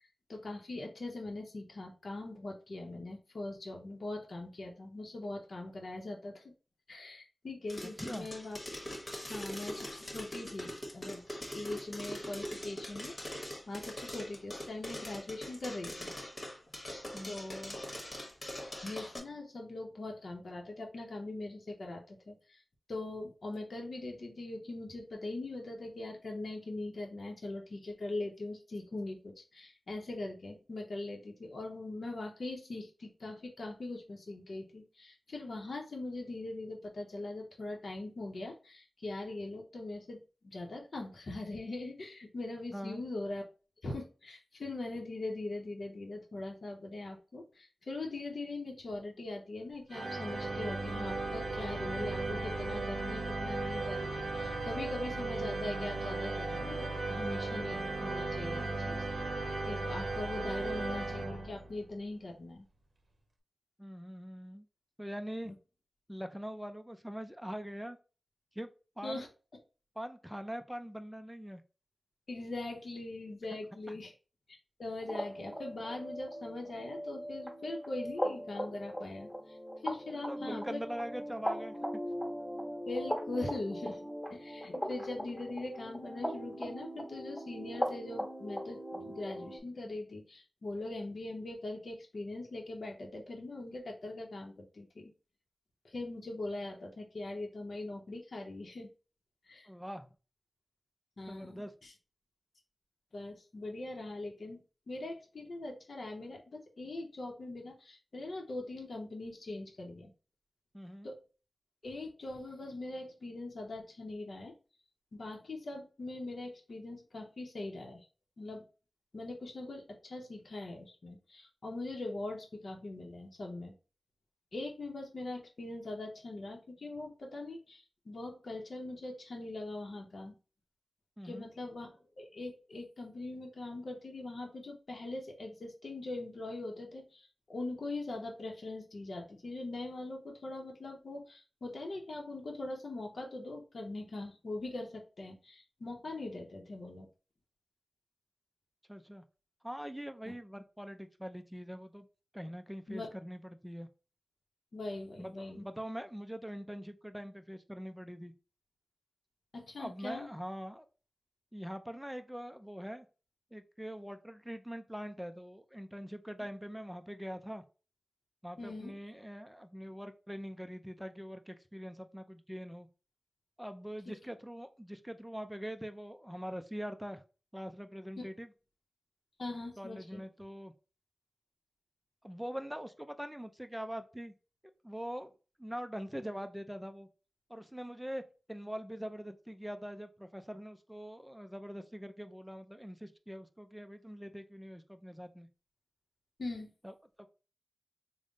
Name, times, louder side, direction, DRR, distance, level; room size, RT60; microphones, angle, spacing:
voice 1, 0.3-6.4 6.9-8.8 9.3-11.2 11.5-16.1 17.2-17.8 18.8-22.6 22.9-43.5 43.8-59.1 59.6-62.7 65.4-65.5 69.0-69.3 72.3-74.1 74.8-79.6 79.8-80.8 82.8-84.0 84.3-95.1 95.8-98.9 99.5-99.7 101.2-101.9 103.1-104.6 104.9-110.1 111.0-111.2 111.8-114.5 115.1-118.1 118.4-118.6 119.1-123.7 124.5-130.4 131.2-147.1 150.3-150.4 152.9-153.1 154.7-155.7 159.5-160.3 168.6-168.9 174.1-174.2 179.4-180.2 196.4-196.7, left 2 dB, 70° left, 1 dB, 0.7 m, -41 dB
sound 1, 7.7-19.2, left 1 dB, 40° left, 1.2 m, -42 dB
voice 2, 42.7-43.0 63.8-64.6 65.0-65.5 66.1-68.0 68.6-68.7 69.0-69.3 70.0-71.6 80.1-81.8 99.7-100.1 101.3-101.7 110.7-111.1 131.2-131.5 148.9-149.2 149.6-152.1 152.3-153.9 155.2-158.3 159.8-160.8 161.5-163.1 163.5-167.6 168.4-172.9 173.6-177.2 177.5-178.5 179.8-180.7 182.2-184.3 184.8-185.3 185.6-187.1 187.5-188.2 188.5-195.5 196.8-197.3, equal, 5° right, 8 dB, 0.4 m, -43 dB
Church Pipe Organ Chord, 49.9-61.9, right 2 dB, 70° right, 0.6 m, -36 dB
sound 2, 75.0-89.6, equal, 20° left, 1.4 m, -39 dB
3.5 x 2.1 x 3.8 m, 0.34 s
wide cardioid pair, 60°, 0 cm